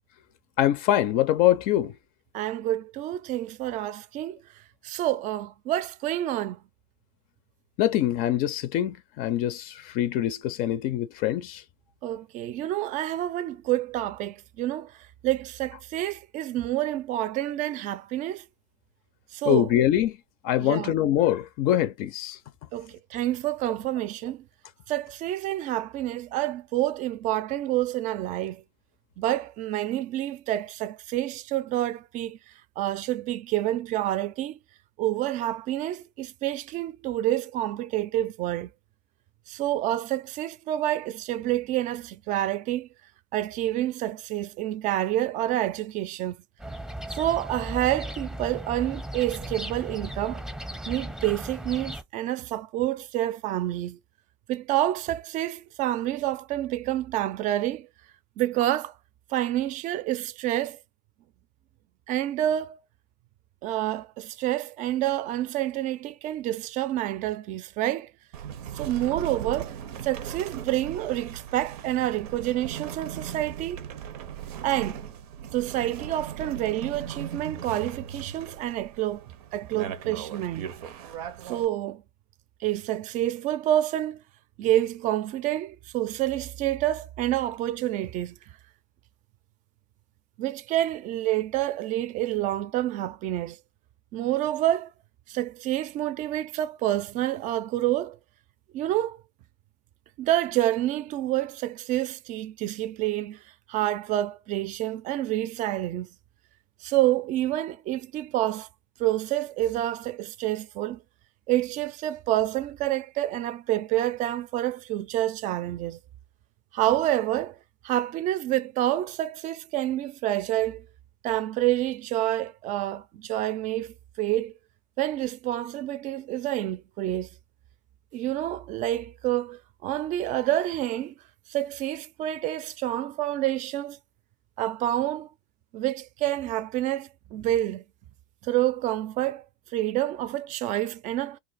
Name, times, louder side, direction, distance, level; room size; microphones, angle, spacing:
voice 1, 0.6-1.9 7.8-11.6 19.5-20.1 20.4-22.4, left 12 dB, 50° left, 0.4 m, -24 dB
voice 2, 2.3-4.4 4.8-6.6 12.0-18.4 19.3-19.7 20.6-20.9 22.7-24.4 24.9-28.6 29.2-32.4 32.8-34.6 35.0-38.7 39.5-42.9 43.3-46.4 47.1-50.4 50.9-54.0 54.5-57.9 58.4-58.9 59.3-60.8 62.1-62.8 63.6-68.1 68.7-69.8 70.0-73.9 74.6-75.0 75.5-80.7 81.4-82.0 82.6-84.2 84.6-88.6 90.4-93.6 94.1-94.9 95.3-98.2 98.7-99.2 100.2-103.4 103.7-106.1 106.8-108.7 109.0-111.0 111.5-116.0 116.7-117.6 117.8-120.8 121.2-124.5 125.0-127.3 128.1-131.1 131.5-134.0 134.6-135.3 135.7-137.8 138.4-139.4 139.7-141.4, right 14 dB, 45° right, 0.4 m, -28 dB
sound 1, 46.6-52.0, right 1 dB, 5° right, 0.7 m, -36 dB
sound 2, 68.3-81.7, right 8 dB, 85° right, 0.6 m, -38 dB
2.5 x 2.3 x 4.0 m
supercardioid pair, 120°, 19 cm